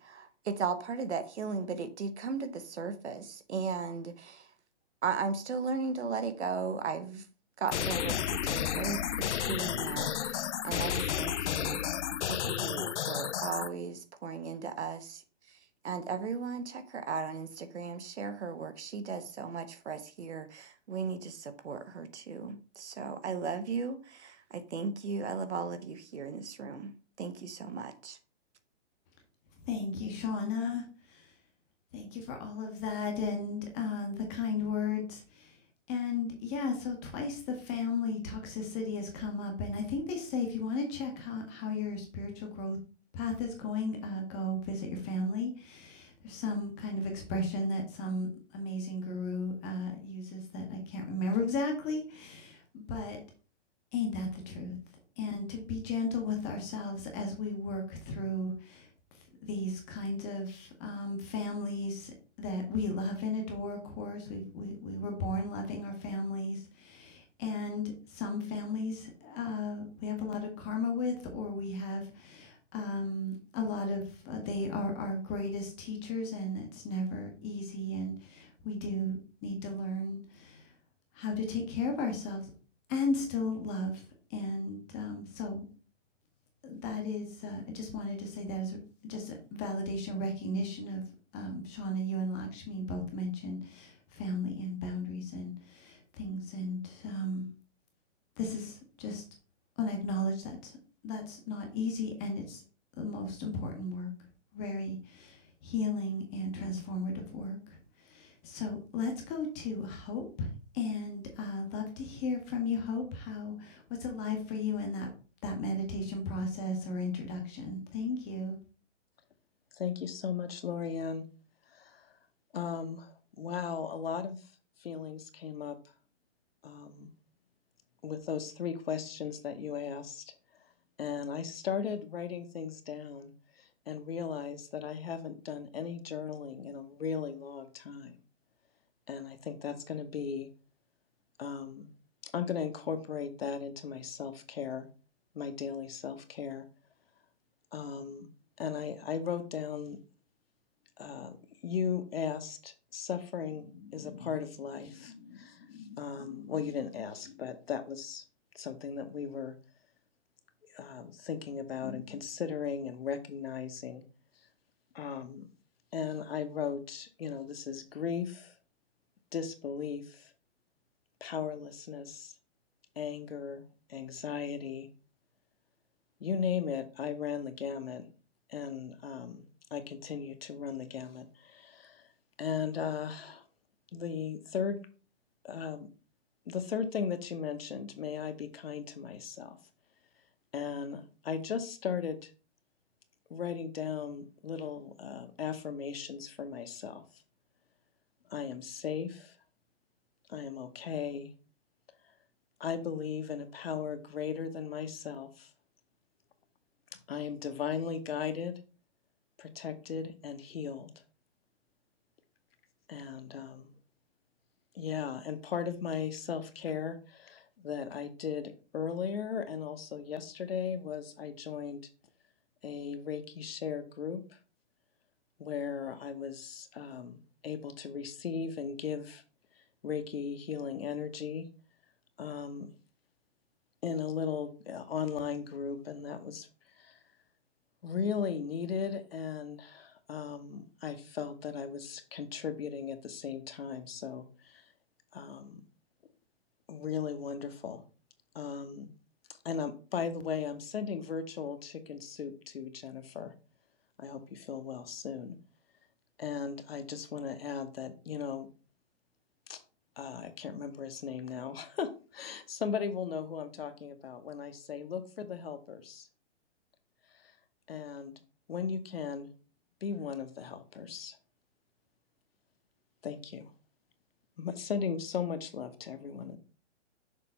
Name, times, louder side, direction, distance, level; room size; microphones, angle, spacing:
voice 1, 0.0-4.5 5.0-7.3 7.6-11.8 12.3-15.2 15.5-15.6 15.8-28.2, right 5 dB, 70° right, 1.1 m, -36 dB
sound 1, 7.7-13.7, left 10 dB, 70° left, 0.5 m, -32 dB
voice 2, 29.6-30.8 31.9-35.5 35.9-42.8 43.1-53.2 53.9-54.8 55.2-58.9 59.4-62.1 62.4-80.6 81.2-82.4 82.9-84.0 84.3-85.7 86.6-88.8 89.1-91.0 91.3-97.5 98.4-99.2 99.8-100.7 101.0-102.6 103.0-104.1 104.5-105.4 105.6-107.6 108.1-110.5 110.7-115.1 115.4-118.6, left 2 dB, 15° left, 0.8 m, -35 dB
voice 3, 119.7-121.2 121.7-122.1 122.5-124.5 124.8-125.8 126.6-127.1 128.0-130.3 131.0-138.2 139.1-140.5 141.4-141.9 142.2-144.9 145.3-146.7 147.7-148.3 148.6-150.0 151.0-151.4 151.6-158.2 158.5-159.5 160.7-164.0 164.9-165.5 165.9-168.5 169.3-170.3 171.2-172.3 173.0-174.9 176.2-178.1 178.5-179.4 179.7-182.1 182.4-183.4 183.9-184.8 185.4-185.9 186.5-189.6 190.5-192.3 193.3-197.0 198.3-199.4 200.3-201.3 202.6-205.5 207.1-208.5 209.4-210.9 212.9-213.7 214.7-221.8 222.6-224.4 225.4-229.2 229.8-231.5 232.2-232.7 233.8-236.5 236.8-237.0 237.8-244.6 245.1-245.6 246.7-247.8 248.3-248.9 249.4-253.3 254.0-255.4 256.2-258.5 259.5-259.6 260.0-266.1 267.7-268.2 268.5-269.3 269.8-271.2 273.0-273.5 274.4-276.4, left 7 dB, 55° left, 1.0 m, -37 dB
6.6 x 3.3 x 5.4 m
hypercardioid pair, 165°, 36 cm